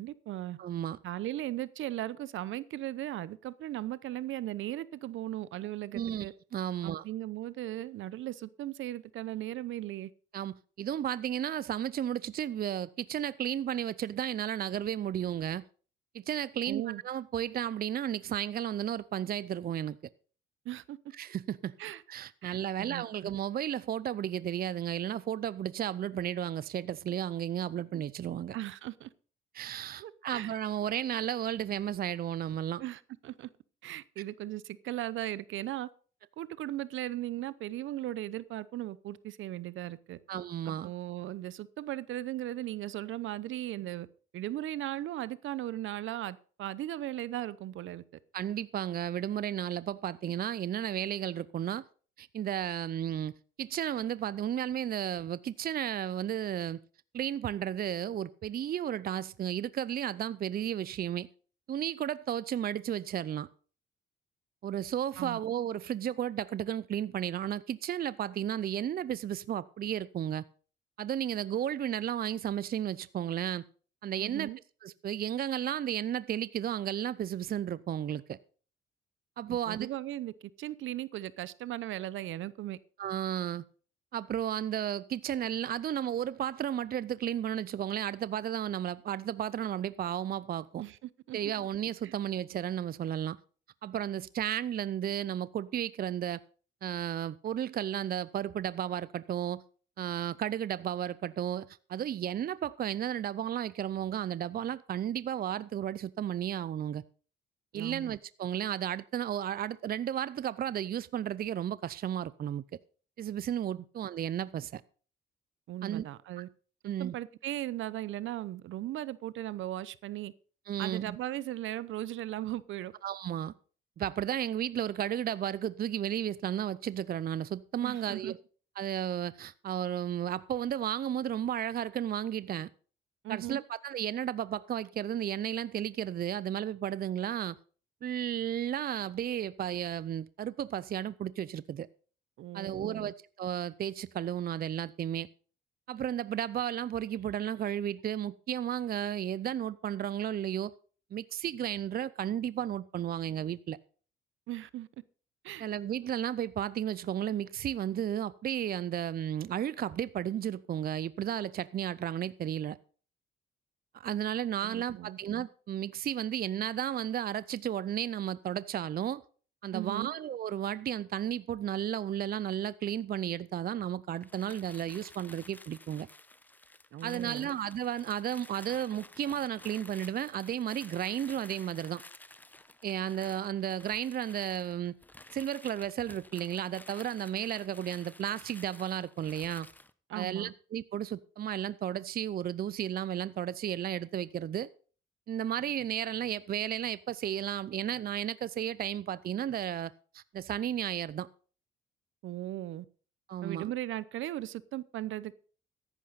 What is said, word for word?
கண்டிப்பா. ஆமா. காலையில எந்திரிச்சு எல்லாருக்கும் சமைக்கிறது, அதுக்கப்புறம் நம்ம கிளம்பி அந்த நேரத்துக்கு போணும் ம். அலுவலகத்துக்கு. ஆமா. அப்படிங்கும்போது நடுவுல சுத்தம் செய்றதுக்கான நேரமே இல்லையே! ஆமா. இதுவும் பார்த்தீங்கன்னா, சமைச்சு முடிச்சுட்டு வ கிச்சன கிளீன் பண்ணி வச்சுட்டு தான் என்னால நகரவே முடியுங்க. கிச்சன ஓ! கிளீன் பண்ணாம போயிட்டேன் அப்டின்னா, அன்னைக்கு சாயங்காலம் வந்தோனே ஒரு பஞ்சாயத்து இருக்கும் எனக்கு. நல்ல வேள கண்டிப்பா. அவங்களுக்கு மொபைல்ல ஃபோட்டோ பிடிக்க தெரியாதுங்க. இல்லன்னா ஃபோட்டோ பிடிச்சு அப்லோட் பண்ணிடுவாங்க. ஸ்டேட்டஸ்லயோ அங்க இங்க அப்லோட் பண்ணி வச்சுருவாங்க. அப்புறம் நம்ம ஒரே நாள்ல வேர்ல்டு ஃபேமஸ் ஆயிடுவோம் நம்மலாம். இது கொஞ்சம் சிக்கலா தான் இருக்கு. ஏன்னா, கூட்டு குடும்பத்தில இருந்தீங்கன்னா, பெரியவங்களோட எதிர்பார்ப்பும் நம்ம பூர்த்தி செய்ய வேண்டியதா இருக்கு. ஆமா. அப்போ இந்த சுத்தப்படுத்துறதுங்கிறது நீங்க சொல்ற மாதிரி இந்த விடுமுறை நாளும் அதுக்கான ஒரு நாளா அத் அதிக வேலை தான் இருக்கும் போல இருக்கு. கண்டிப்பாங்க. விடுமுறை நாள் அப்ப பார்த்தீங்கன்னா, என்னென்ன வேலைகள் இருக்குன்னா, இந்த ம் கிச்சன வந்து பாத்து உண்மையாலுமே இந்த கிச்சன வந்து கிளீன் பண்றது ஒரு பெரிய ஒரு டாஸ்க்குங்க. இருக்கிறதுலயே அதான் பெரிய விஷயமே. துணி கூட துவச்சு மடிச்சு வச்சரலாம். ஒரு ஆமா. சோஃபாவோ, ஒரு ஃப்ரிட்ஜ கூட டக்கு டக்குன்னு கிளீன் பண்ணிடலாம். ஆனா கிச்சன்ல பார்த்தீங்கன்னா, அந்த எண்ணெய் பிசுபிசுப்பு அப்படியே இருக்குங்க. அதுவும் நீங்க இந்த கோல்ட் வின்னர்லாம் வாங்கி சமைச்சிட்டீங்கன்னு வச்சுக்கோங்களேன், அந்த எண்ணெய் ம்ஹ்ம். பிசுபிசுப்பு எங்கெங்கலாம் அந்த எண்ணெய் தெளிக்குதோ, அங்கெல்லாம் பிசுபிசுன்னு இருக்கும் உங்களுக்கு. அப்போ அதுக்கு பொதுவாவே இந்த கிச்சன் கிளீனிங் கொஞ்சம் கஷ்டமான வேலை தான் எனக்குமே. ஆ அப்புறம் அந்த கிச்சன் எல்லாம் அதுவும் நம்ம ஒரு பாத்திரம் மட்டும் எடுத்து கிளீன் பண்ணோம்னு வச்சுக்கோங்களேன், அடுத்த பாத்திரம் நம்மள அடுத்த பாத்திரம் நம்மள அப்படியே பாவமா பார்க்கும். சரி வா உன்னையும் சுத்தம் பண்ணி வச்சுர்றேன்னு நம்ம சொல்லலாம். அப்புறம் அந்த ஸ்டாண்ட்லேருந்து நம்ம கொட்டி வைக்கிற அந்த அ பொருட்கள்லாம் அந்த பருப்பு டப்பாவா இருக்கட்டும், அ கடுகு டப்பாவா இருக்கட்டும், அதுவும் எண்ணெய் பக்கம் எந்தெந்த டப்பாலாம் வைக்கிறோமோங்க, அந்த டப்பாலாம் கண்டிப்பா வாரத்துக்கு ஒரு வாட்டி சுத்தம் பண்ணியே ஆகணுங்க. இல்லன்னு ஆமா. வச்சுக்கோங்களேன், அது அடுத்த நா அ அடுத்த ரெண்டு வாரத்துக்கு அப்புறம் அத யூஸ் பண்றதுக்கே ரொம்ப கஷ்டமா இருக்கும் நமக்கு. பிசு பிசுன்னு ஒட்டும் அந்த எண்ணெய் பச. அந் உண்மதான். அது ம். சுத்தப்படுத்திட்டே இருந்தா தான் இல்லன்னா, ரொம்ப அத போட்டு நம்ம வாஷ் பண்ணி, அந்த ம். டப்பாவே சில நேரம் பிரயோஜனம் இல்லாம போயிடும். ஆமா. இப்ப அப்படிதான் எங்க வீட்ல ஒரு கடுகு டப்பா இருக்கு. தூக்கி வெளிய வீசலான்னு தான் வச்சுட்டுருக்கிறேன் நானு. சுத்தமாங்க அது எ அது ஒரு அப்போ வந்து வாங்கும்போது ரொம்ப அழகா இருக்குன்னு வாங்கிட்டேன். ம்ஹ்ம். கடைசில பார்த்தா அந்த எண்ணெய் டப்பா பக்கம் வைக்கிறது, இந்த எண்ணெயெல்லாம் தெளிக்கிறது, அது மேல போய் படுதுங்களா, ஃபுல்லா அப்படியே ப ய கருப்பு பசையாட்டம் புடிச்சு வச்சிருக்குது. அத ஊற ஓ! வச்சு தொ தேய்ச்சு கழுவணும் அது எல்லாத்தையுமே. அப்புறம் இந்த டப்பாவெல்லாம் பொறுக்கி போட்டெல்லாம் கழுவிட்டு, முக்கியமாங்க எத நோட் பண்றாங்களோ இல்லையோ, மிக்ஸி கிரைண்டர கண்டிப்பா நோட் பண்ணுவாங்க எங்க வீட்ல. சில வீட்லலாம் போய் பார்த்தீங்கன்னு வச்சுக்கோங்களேன், மிக்ஸி வந்து அப்படியே அந்த ம் அழுக்கு அப்படியே படிஞ்சிருக்குங்க. எப்படிதான் அதில சட்னி ஆட்டுறாங்கன்னே தெரியல. அதனால நான்லாம் கண்டிப்பா. பார்த்தீங்கன்னா, மிக்ஸி வந்து என்னதான் வந்து அரைச்சுட்டு உடனே நம்ம தொடச்சாலும், அந்த ம்ஹ்ம். வாரம் ஒரு வாட்டி அந்த தண்ணி போட்டு நல்லா உள்ளலாம் நல்லா கிளீன் பண்ணி எடுத்தா தான் நமக்கு அடுத்த நாள் அதில யூஸ் பண்றதுக்கே பிடிக்குங்க. அதனால ஓ! அத வந் அத அத முக்கியமா அத நான் கிளீன் பண்ணிடுவேன். அதே மாரி கிரைண்டரும் அதே மாதிரி தான். எ அந்த அந்த கிரைண்டர் அந்த சில்வர் கலர் வெசல் இருக்கு இல்லைங்களா? அத தவிர அந்த மேல இருக்கக்கூடிய அந்த பிளாஸ்டிக் டப்பாலாம் இருக்கும் இல்லையா? ஆமா. அதெல்லாம் துணி போட்டு சுத்தமா எல்லாம் தொடச்சு, ஒரு தூசி இல்லாம எல்லாம் தொடச்சு எல்லாம் எடுத்து வைக்கிறது. இந்த மாரி நேரம்லாம் எப் வேலையெல்லாம் எப்ப செய்யலாம்? ஏன்னா, நான் எனக்கு செய்ய டைம் பார்த்தீங்கன்னா, இந்த இந்த சனி, ஞாயிறு தான். ஓ! இப்ப ஆமா. விடுமுறை நாட்களே ஒரு சுத்தம் பண்றதுக்கு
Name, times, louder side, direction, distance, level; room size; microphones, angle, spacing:
voice 1, 0.0-0.6 1.0-6.3 6.8-10.1 16.7-17.0 20.6-21.0 21.8-22.0 22.4-23.3 28.5-29.1 30.0-30.6 32.8-33.5 33.8-35.9 36.4-40.2 40.7-44.1 44.3-48.0 65.2-65.4 74.2-74.6 79.5-82.8 90.8-91.5 92.0-92.1 107.7-108.2 115.7-116.5 116.8-120.3 120.8-122.9 127.8-128.3 133.2-133.6 142.4-143.1 154.5-154.9 155.4-155.7 164.6-165.2 169.7-170.1 176.9-177.5 190.1-190.5 202.2-202.9 203.4-205.3, right 14 dB, 80° right, 0.8 m, -37 dB
voice 2, 0.6-1.0 5.9-6.3 6.5-7.0 10.3-15.6 16.1-20.0 21.1-21.7 22.1-28.6 29.5-32.8 40.3-40.9 48.3-51.8 52.2-56.8 57.1-61.3 61.7-63.5 64.6-70.4 71.0-73.7 74.0-74.5 74.8-78.4 79.4-79.9 83.0-83.6 84.1-90.8 91.3-93.4 93.8-96.4 96.8-99.6 100.0-107.0 107.7-112.6 113.2-114.8 115.8-116.1 116.4-116.5 116.8-117.1 120.7-121.2 123.0-123.5 124.0-128.4 128.8-132.7 133.3-137.6 138.0-141.9 142.5-145.3 145.9-150.7 151.1-153.8 155.6-162.8 163.9-169.2 169.6-176.1 177.0-182.0 182.8-185.0 185.3-189.7 190.1-194.7 195.3-201.3 203.3-203.7, right 10 dB, 50° right, 0.5 m, -33 dB
sound 1, 174.2-189.9, left 1 dB, 10° left, 0.8 m, -53 dB
14.0 x 11.0 x 4.1 m
cardioid pair, 90°, 20 cm